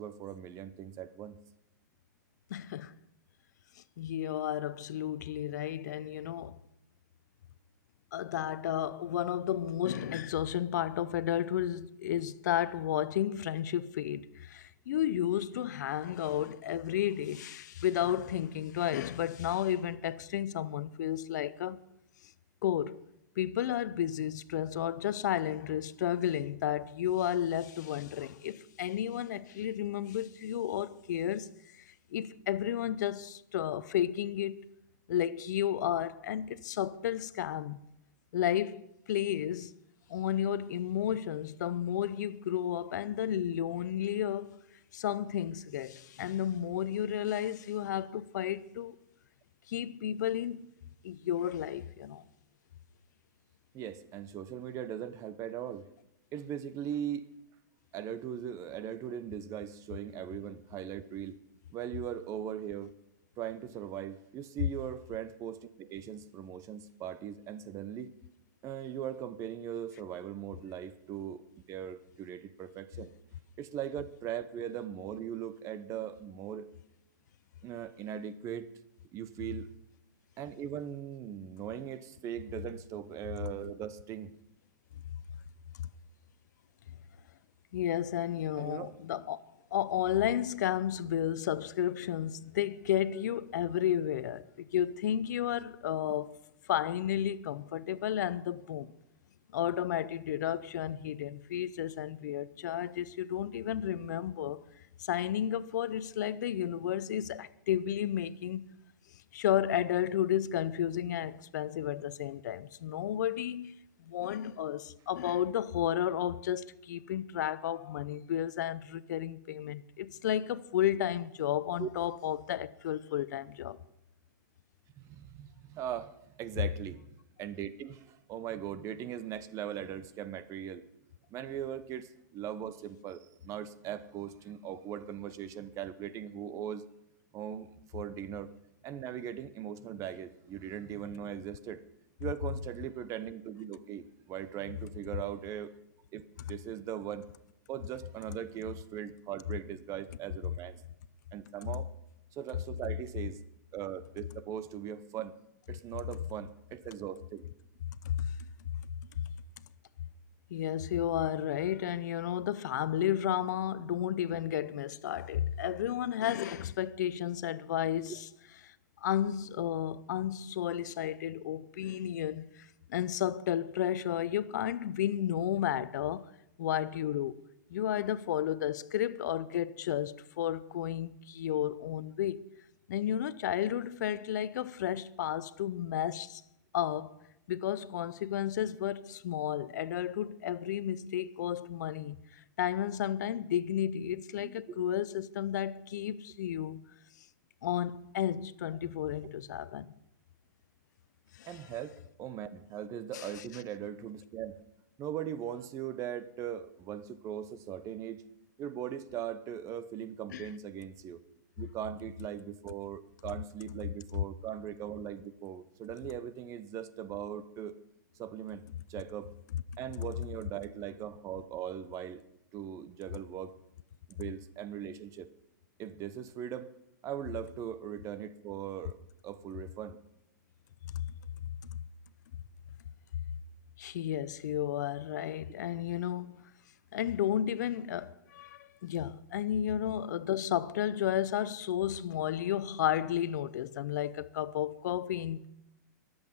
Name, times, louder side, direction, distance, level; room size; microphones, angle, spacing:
voice 1, 0.0-1.4 53.7-55.9 56.3-57.3 57.9-61.4 61.7-62.9 63.4-68.1 68.6-73.1 73.6-76.7 77.6-78.7 79.1-79.7 80.4-84.3 88.6-88.9 121.8-121.9 125.1-127.0 127.4-130.8 131.3-136.9 137.3-138.5 138.8-141.8 142.2-145.7 146.1-147.3 147.7-150.8 151.3-151.9 152.3-153.4 153.7-155.3 155.7-157.5 168.1-168.2 194.4-194.8 201.5-204.6 205.0-208.2 208.6-211.2 211.6-217.8 218.2-218.6 218.9-219.3 219.8-222.2 222.5-223.6 224.1-225.3 225.8-226.7 227.0-229.0 229.2-230.0, right 10 dB, 30° right, 0.8 m, -40 dB
voice 2, 2.5-2.9 4.0-6.6 8.1-21.8 22.6-23.0 23.4-34.7 35.1-37.8 38.3-39.8 40.1-44.6 44.9-49.0 49.7-50.7 51.0-52.2 87.7-89.4 89.7-96.4 96.7-98.9 99.5-104.6 105.0-108.6 109.3-113.8 114.1-123.8 158.0-158.3 159.2-159.3 160.5-168.2 168.6-168.7 169.0-176.3 176.6-177.4 177.7-182.5 182.9-186.4 186.7-187.1 187.5-196.8 197.6-199.9 201.3-201.6 203.1-203.4 210.3-210.5 233.8-236.4 236.9-245.5, left 11 dB, 70° left, 0.6 m, -32 dB
22.0 x 8.0 x 5.5 m
hypercardioid pair, 130°, 10 cm